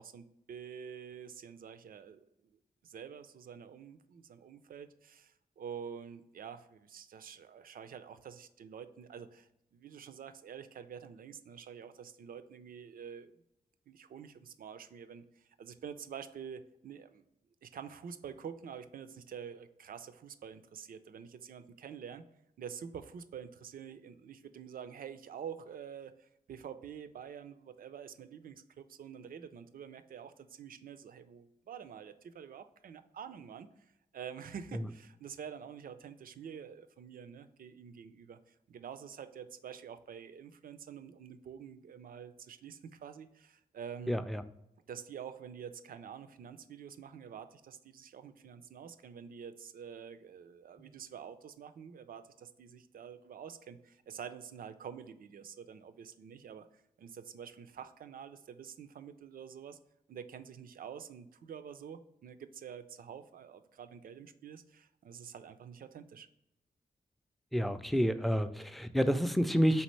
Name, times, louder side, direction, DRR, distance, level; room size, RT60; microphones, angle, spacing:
voice 1, 0.0-2.5 2.8-13.4 13.9-17.2 17.6-22.2 22.6-44.2 44.9-59.8 60.1-66.3, right 7 dB, 70° right, 11 dB, 0.4 m, -47 dB
voice 2, 44.1-44.4 67.5-69.8, equal, ahead, 9 dB, 0.4 m, -29 dB
4.2 x 3.6 x 3.1 m, 0.83 s
cardioid pair, 55°, 15 cm